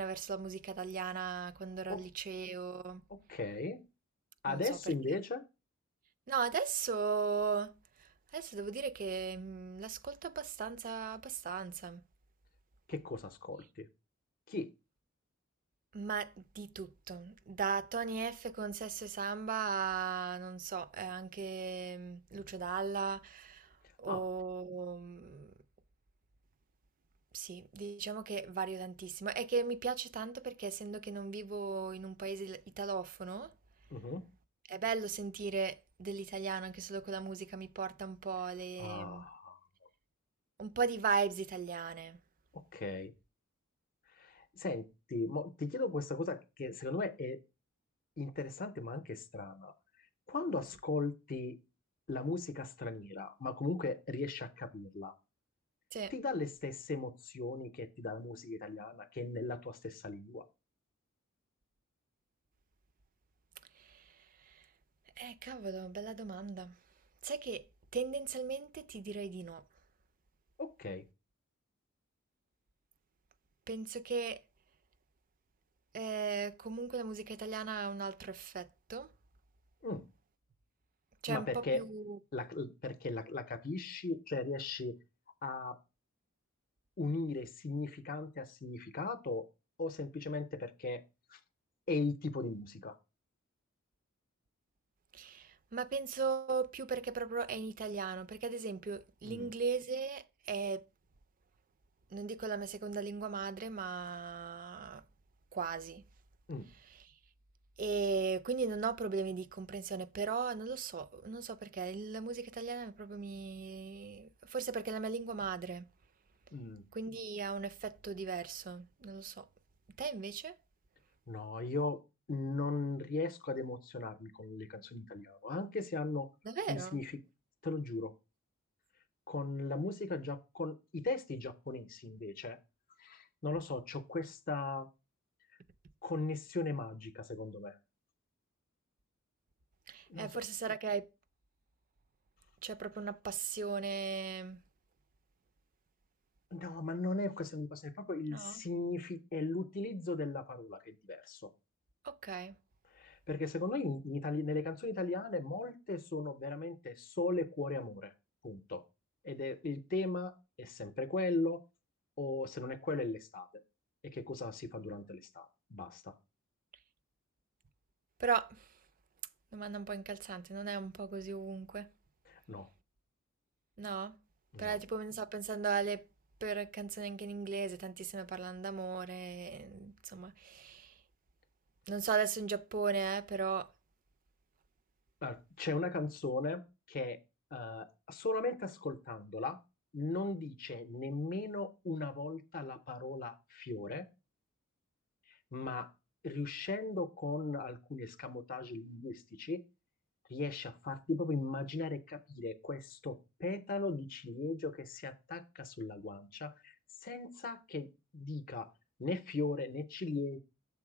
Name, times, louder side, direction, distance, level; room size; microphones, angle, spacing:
voice 1, 0.0-3.0 4.5-4.9 6.3-7.7 8.3-12.0 15.9-23.7 24.0-25.5 27.3-33.5 34.7-39.3 40.6-42.2 55.9-56.1 63.8-64.0 65.2-66.7 67.2-67.6 67.9-69.6 73.7-74.4 75.9-79.1 81.2-82.2 95.1-100.8 102.1-105.0 105.5-106.0 107.8-115.9 116.9-119.5 120.0-120.5 126.4-127.0 139.9-141.1 142.6-144.6 148.3-148.5 152.0-152.5 168.2-168.6 169.5-171.9 173.8-174.2 174.6-176.1 176.4-180.9 181.9-183.7, right 5 dB, 40° right, 0.4 m, -37 dB
voice 2, 3.1-3.8 4.4-5.4 12.9-13.9 14.5-14.7 24.1-24.2 33.9-34.2 38.8-39.6 42.5-43.1 44.2-47.4 48.2-49.7 50.3-51.6 52.1-55.1 56.1-60.4 70.6-71.0 79.8-80.0 81.3-81.8 82.3-85.0 85.4-85.8 87.0-89.4 89.8-91.0 91.3-91.4 91.9-93.0 99.2-99.5 106.5-106.7 116.5-116.8 121.3-122.0 122.3-126.3 126.7-127.1 127.6-128.1 129.3-132.6 133.0-134.9 136.0-137.7 140.1-140.3 146.5-151.4 153.0-158.1 158.4-158.8 159.2-161.6 162.2-163.6 164.1-166.1 172.3-172.7 174.5-174.8 185.2-186.6 186.9-187.2 187.5-189.6 189.9-194.1 195.5-195.9 196.2-199.6 200.3-206.7 207.0-207.9 208.1-208.7 209.0-210.4, left 3 dB, 45° left, 0.6 m, -38 dB
7.2 x 3.9 x 4.8 m
head